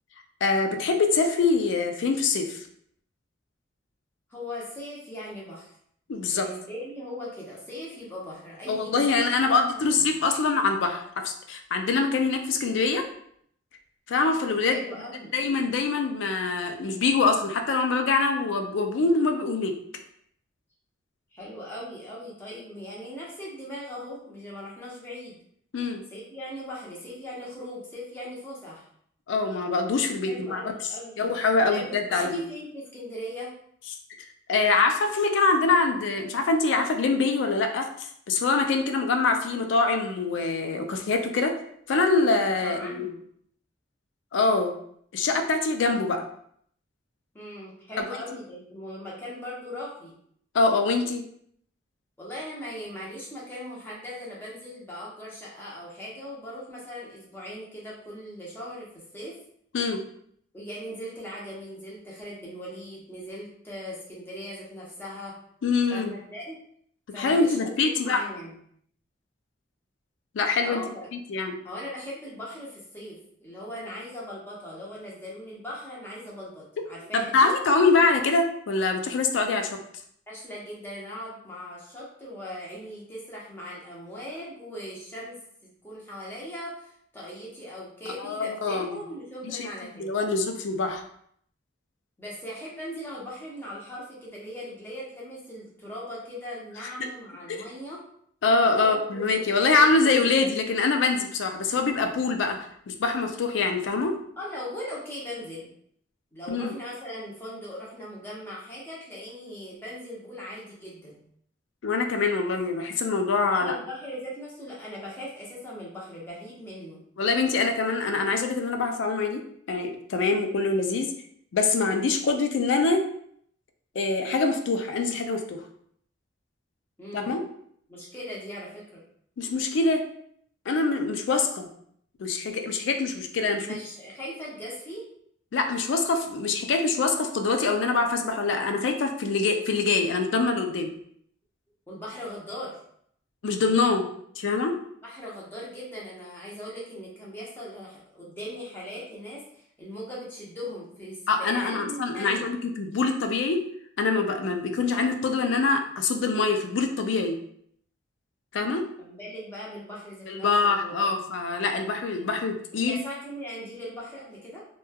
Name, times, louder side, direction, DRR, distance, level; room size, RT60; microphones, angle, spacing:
voice 1, 0.4-2.6 6.1-6.5 8.7-13.0 14.1-14.8 15.3-19.7 25.7-26.0 29.3-30.6 31.2-32.4 34.1-41.5 41.9-43.1 44.3-44.7 45.1-46.2 48.0-48.1 50.5-51.2 59.7-60.0 65.6-66.1 67.2-68.2 70.3-70.8 71.3-71.6 77.1-79.7 88.2-89.0 89.4-89.7 90.0-91.0 97.0-97.1 97.5-97.6 98.4-102.6 102.9-104.2 106.5-106.7 111.8-113.7 117.2-121.1 121.5-123.0 124.0-125.6 127.1-127.4 129.4-130.0 130.7-131.7 132.2-133.7 135.5-140.9 143.4-144.1 144.4-144.8 151.3-153.6 154.0-157.4 158.5-158.8 160.3-163.0, left 4 dB, 85° left, 5 dB, 0.4 m, -24 dB
voice 2, 4.3-5.7 6.3-9.3 9.7-10.1 14.7-15.3 21.3-25.4 26.1-28.9 30.3-31.2 31.7-33.5 42.3-43.2 47.3-50.2 52.2-59.4 60.5-65.4 65.9-66.6 67.1-68.5 70.6-71.1 71.6-77.5 80.3-85.4 85.8-90.2 92.2-98.0 98.8-100.3 104.4-105.7 106.3-111.2 113.4-117.0 127.0-127.3 127.9-129.0 133.6-135.1 141.9-142.8 145.0-152.5 159.0-161.3 162.8-164.6, equal, 10° left, -6 dB, 0.7 m, -39 dB
3.0 x 2.2 x 2.2 m, 0.66 s
head